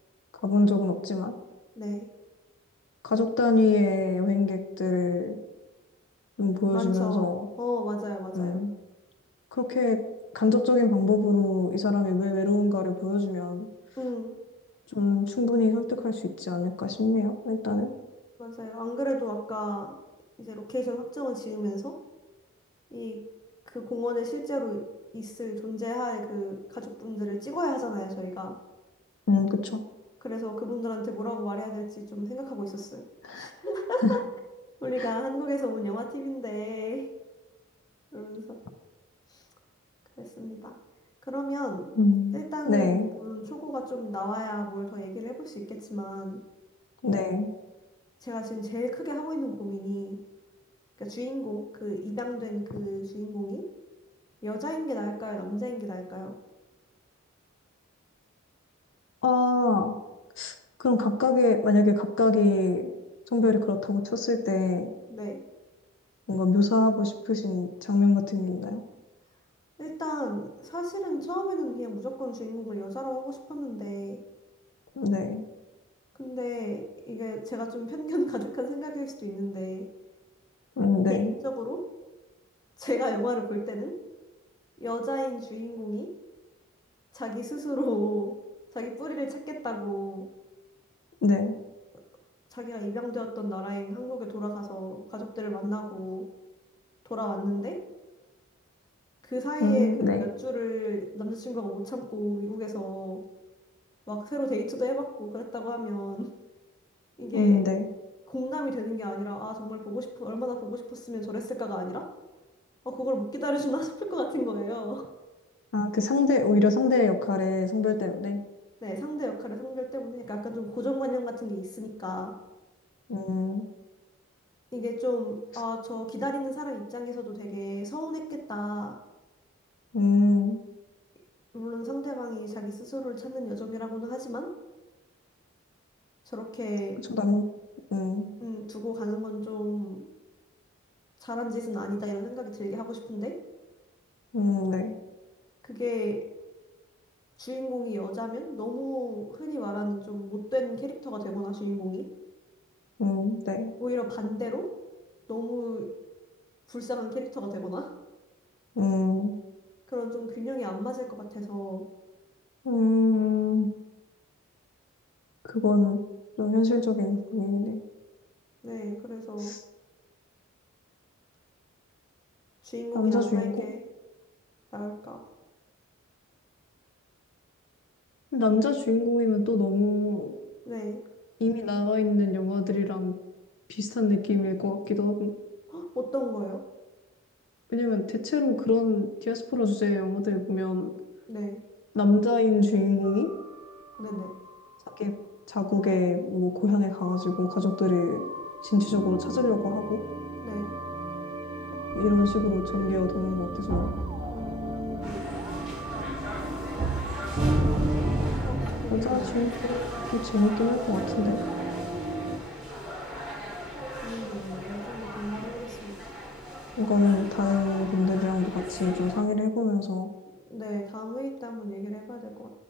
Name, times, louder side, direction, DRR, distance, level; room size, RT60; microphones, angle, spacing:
voice 1, 0.4-1.3 3.0-5.4 6.4-7.5 8.3-8.7 9.5-10.0 10.3-13.7 14.9-17.9 29.3-29.8 33.2-33.5 34.0-34.1 35.0-35.1 42.0-42.4 42.7-43.1 47.0-47.5 59.2-60.0 60.4-60.5 60.8-62.9 63.3-64.9 66.3-68.8 75.0-75.4 80.8-81.3 91.2-91.6 99.6-100.2 107.3-107.9 115.7-118.4 123.1-123.7 129.9-130.6 137.1-137.4 137.9-138.4 144.3-145.0 153.0-153.7 158.8-159.4 162.6-163.7 165.5-166.0 166.4-167.8 169.4-169.6 172.9-173.5 178.3-180.4 181.4-183.1 183.7-185.3 187.7-190.9 191.9-193.3 195.0-195.2 195.5-198.3 198.6-200.0 201.9-203.9 208.9-209.9 210.1-211.4 216.8-220.1, left 3 dB, 60° left, 7 dB, 0.4 m, -25 dB
voice 2, 1.8-2.1 6.7-7.3 7.6-8.6 14.0-14.3 18.4-19.9 20.4-21.9 22.9-23.2 23.7-24.8 25.1-28.5 30.2-33.0 33.3-34.2 34.8-37.1 38.1-38.6 39.3-39.4 40.2-40.7 41.3-41.9 42.3-46.4 48.2-50.2 51.0-53.6 54.4-56.3 65.1-65.4 69.8-74.2 76.2-79.8 81.1-81.8 82.8-83.9 84.8-86.1 87.1-88.3 88.7-90.2 92.5-96.2 97.0-97.8 99.2-103.2 104.1-106.3 107.2-107.6 108.3-112.0 112.8-115.0 118.8-122.3 124.7-129.0 131.5-134.5 136.3-137.0 138.4-140.1 141.2-143.3 145.6-146.2 147.4-152.0 153.8-154.7 155.3-155.9 156.7-157.9 159.9-161.8 168.6-169.5 172.6-173.8 174.7-175.2 180.7-181.0 185.7-186.6 191.3-191.6 194.0-194.3 200.4-200.7 204.3-205.2 208.5-209.3 214.0-216.0 220.5-222.5, equal, 20° left, 4 dB, 0.7 m, -33 dB
sound 1, 193.0-194.6 194.9-195.0 195.8-195.9 197.0-212.4, right 2 dB, 25° right, 0.4 m, -32 dB
sound 2, 205.0-219.2, equal, 5° right, 0.9 m, -39 dB
9.1 x 6.8 x 2.6 m, 1.1 s
head